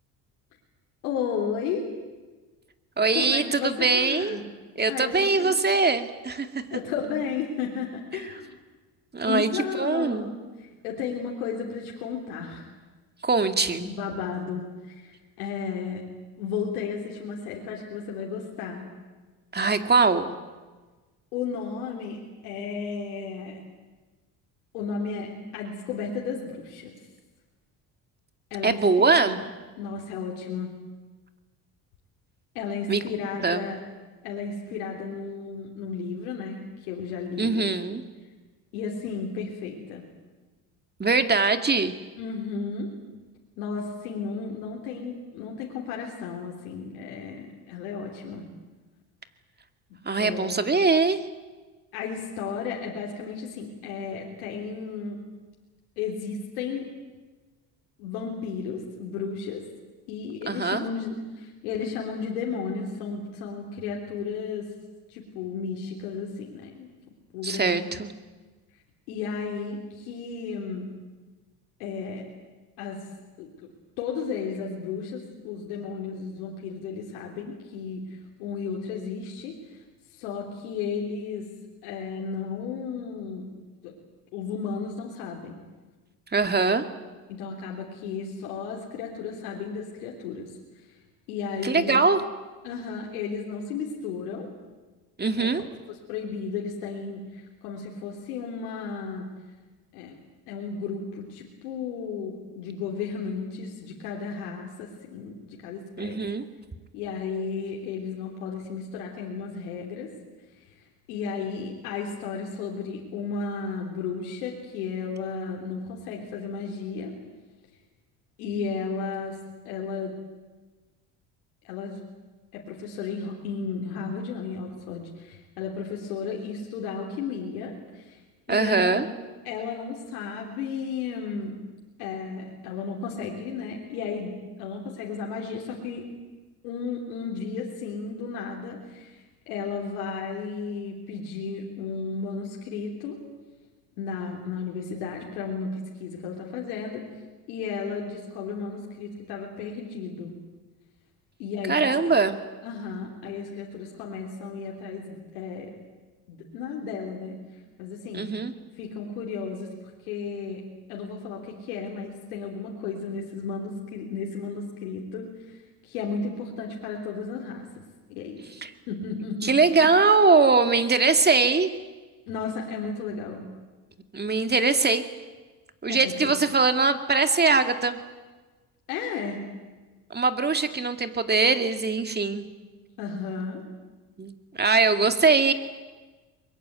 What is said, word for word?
Oi, como é Oi, que tudo você tá? bem? Eu tô Ai, tô bem, e bem. você? Eu tô bem. Ai, que bom. Então, eu tenho uma coisa pra te contar. Conte. Um babado. É, voltei a assistir uma série que eu acho que você vai gostar. Ai, qual? O nome é. O nome é A Descoberta das Bruxas. Ela é É boa? inspirada. Nossa, é ótima. Ela é Me conta. inspirada. Ela é inspirada num, num livro, né? Que eu já li. Uhum. E assim, perfeita. Verdade? Uhum. Nossa, assim, não, não tem, não tem comparação, assim, é, ela é ótima. Ai, é bom saber. A história é basicamente assim, é, tem, existem vampiros, bruxas, e eles chamam Aham. de, eles chamam de demônios, são, são criaturas, tipo, místicas, assim, né, puro mal. Certo. E aí que as, todos eles, as bruxas, os demônios, os vampiros, eles sabem que um e outro existe, só que eles é, não. Os humanos não sabem. Aham. Então acaba que só as criaturas sabem das criaturas. E Que aí legal. eles, aham, eles não se misturam, é como se Uhum. fosse proibido, eles têm como se fosse uma é um grupo tipo de governantes de cada raça, assim, de cada espécie. Uhum. E aí eles não podem se misturar, tem algumas regras. E aí a história é sobre uma bruxa que ela não consegue fazer magia e ela ela ela é professora em, em Harvard, não, em Oxford. Ela é professora e estuda alquimia. E Aham. aí ela não sabe, é, ela não consegue, né? E aí ela não consegue usar magia, só que um, um dia, assim, do nada, ela vai pedir um manuscrito na, na universidade para uma pesquisa que ela está fazendo e ela descobre o manuscrito que estava perdido. E aí as, Caramba. aham, aí as criaturas começam a ir atrás é, não é dela, né? Mas assim, Uhum. ficam curiosas porque eu não vou falar o que, que é, mas tem alguma coisa nesses manuscri nesse manuscrito que é muito importante para todas as raças. E é isso. Que legal. Me interessei. Nossa, é muito legal. Me interessei. O É jeito que você perfeito. falando parece Agatha. É. Uma bruxa que não tem poderes, e enfim. Aham. Ah, eu gostei.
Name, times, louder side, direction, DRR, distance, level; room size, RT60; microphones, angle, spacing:
voice 1, 1.0-1.9 3.1-4.4 4.9-5.6 6.7-8.6 9.3-10.3 10.6-12.7 13.8-16.0 16.4-18.8 21.3-23.6 24.7-26.9 28.5-29.3 29.8-30.7 32.6-33.8 34.2-37.6 38.7-40.1 42.2-42.9 43.6-48.5 50.2-50.6 51.9-55.2 56.0-56.9 58.0-59.6 60.1-64.7 65.1-66.9 67.3-67.9 69.1-70.9 71.8-72.2 72.8-73.1 73.4-73.5 74.0-79.8 80.1-81.5 81.8-83.4 83.8-83.9 84.3-85.6 87.3-90.5 91.3-92.0 92.6-94.5 95.4-95.5 95.9-99.3 99.9-100.2 100.5-106.2 106.9-110.1 111.1-117.1 118.4-119.4 119.7-120.2 121.6-122.0 122.5-128.2 128.5-129.0 129.4-131.6 132.0-134.3 134.6-136.1 136.6-143.2 144.0-147.0 147.5-150.3 151.4-151.9 152.6-155.7 156.3-157.4 157.8-158.3 158.8-160.6 160.9-167.7 168.1-168.4 168.9-169.5 169.8-170.1 172.3-173.5 175.9-176.4 178.9-179.5 183.0-183.6, left 5 dB, 85° left, -1 dB, 3.5 m, -33 dB
voice 2, 3.0-4.4 4.8-6.6 9.1-10.3 13.2-13.9 19.5-20.3 28.6-29.4 32.9-33.0 33.4-33.6 37.4-38.0 41.0-41.9 50.1-51.2 60.5-60.8 67.4-68.1 86.3-86.8 91.6-92.2 95.2-95.6 106.0-106.4 128.5-129.1 151.7-152.4 158.1-158.5 168.6-168.7 169.4-171.7 174.1-175.0 175.8-178.0 180.1-182.5 184.2-185.5, right 4 dB, 20° right, 8 dB, 2.3 m, -22 dB
23.5 x 22.0 x 9.3 m, 1.3 s
supercardioid pair, 75°, 44 cm